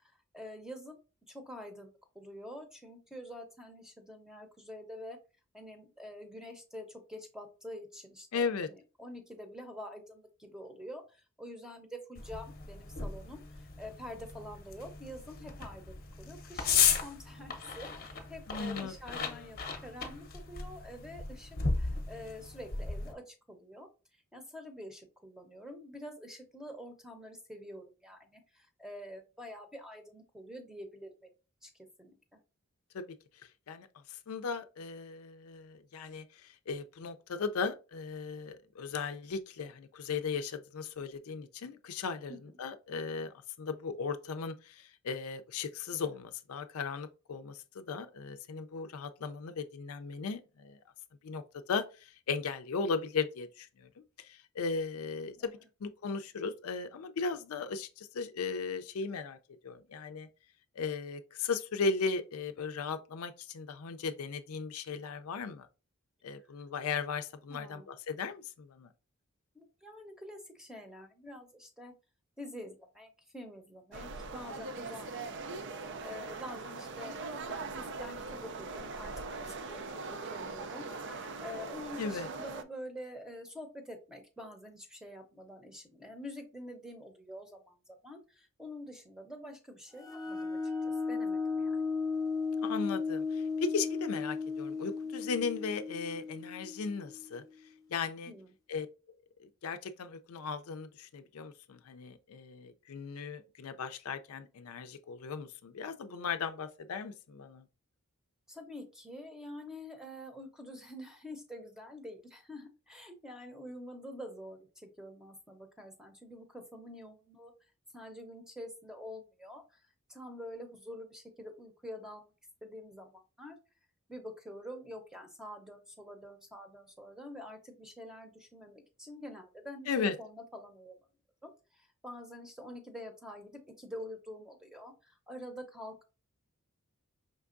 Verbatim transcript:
Eee, yazın çok aydınlık oluyor çünkü zaten yaşadığım yer kuzeyde ve, hani, eee, güneş de çok geç battığı için, işte, Evet. hani, on ikide bile hava aydınlık gibi oluyor. O yüzden bir de ful cam benim salonum. Eee, perde falan da yok. Yazın hep aydınlık oluyor. Kışın tam tersi. Hep, eee, Anladım. dışarıdan yana karanlık oluyor, eee, ve ışık, eee, sürekli evde açık oluyor. Ya, sarı bir ışık kullanıyorum. Biraz ışıklı ortamları seviyorum yani. Eee, bayağı bir aydınlık oluyor diyebilirim evin içi kesinlikle. Tabii ki. Yani, aslında, eee, yani, eee, bu noktada da, eee, özellikle, hani, kuzeyde yaşadığını söylediğin için kış Hı hı. aylarında, eee, aslında bu ortamın, eee, ışıksız olması, daha karanlık olması da, eee, senin bu rahatlamanı ve dinlenmeni, eee, aslında bir noktada engelliyor olabilir diye düşünüyorum. Eee, tabii ki bunu konuşuruz, eee, ama biraz da açıkçası, eee, şeyi merak ediyorum, yani, Eee, kısa süreli, eee, böyle, rahatlamak için daha önce denediğin bir şeyler var mı? Eee, bunun va eğer varsa bunlardan A! bahseder misin bana? Yani klasik şeyler. Biraz, işte, dizi izlemek, film izlemek, bazen uzanmak, eee, bazen, işte, eee, eskiden kitap okurdum, artık eskiden çok okuyamıyorum. Eee, onun Evet. dışında, böyle, eee, sohbet etmek bazen hiçbir şey yapmadan eşimle. Müzik dinlediğim oluyor zaman zaman. Onun dışında da başka bir şey yapmadım açıkçası. Denemedim yani. Anladım. Peki şeyi de merak ediyorum, uyku düzenin ve, eee, enerjin nasıl? Yani, Hımm. eee, gerçekten uykunu aldığını düşünebiliyor musun? Hani, eee, gününü güne başlarken enerjik oluyor musun? Biraz da bunlardan bahseder misin bana? Tabii ki. Yani, eee, uyku düzeni hiç de güzel değil. Yani, uyumada da zorluk çekiyorum aslına bakarsan. Çünkü bu kafamın yoğunluğu sadece gün içerisinde olmuyor. Tam böyle huzurlu bir şekilde uykuya dalmak istediğim zamanlar bir bakıyorum, yok yani sağa dön, sola dön, sağa dön, sola dön ve artık bir şeyler düşünmemek için genelde de, hani, Evet. telefonla falan oyalanıyorum. Bazen, işte, on ikide yatağa gidip ikide uyuduğum oluyor. Arada kalk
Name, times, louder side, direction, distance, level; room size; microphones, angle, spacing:
voice 1, 0.3-1.0 1.3-5.2 5.5-23.9 24.3-31.3 31.6-31.7 32.0-32.4 42.3-42.6 55.4-55.5 67.5-67.9 69.5-71.9 72.4-75.1 75.5-79.9 80.2-91.8 98.3-98.5 108.5-117.5 117.9-119.6 120.1-122.2 122.6-123.6 124.1-131.0 131.4-136.0, left 1 dB, 5° right, 0.7 m, -47 dB
voice 2, 8.3-8.7 18.5-19.4 32.9-33.0 33.7-50.8 51.2-59.4 59.6-60.3 60.8-65.7 66.2-68.9 82.0-82.3 92.6-97.4 97.9-98.3 98.7-98.9 99.4-107.6 129.9-130.1, left 5 dB, 75° left, 0.4 m, -37 dB
sound 1, 12.2-23.1, left 6 dB, 45° left, 0.8 m, -35 dB
sound 2, 73.9-82.6, right 3 dB, 55° right, 0.4 m, -41 dB
sound 3, 90.0-97.4, left 4 dB, 15° left, 0.4 m, -35 dB
5.2 x 3.5 x 2.5 m
head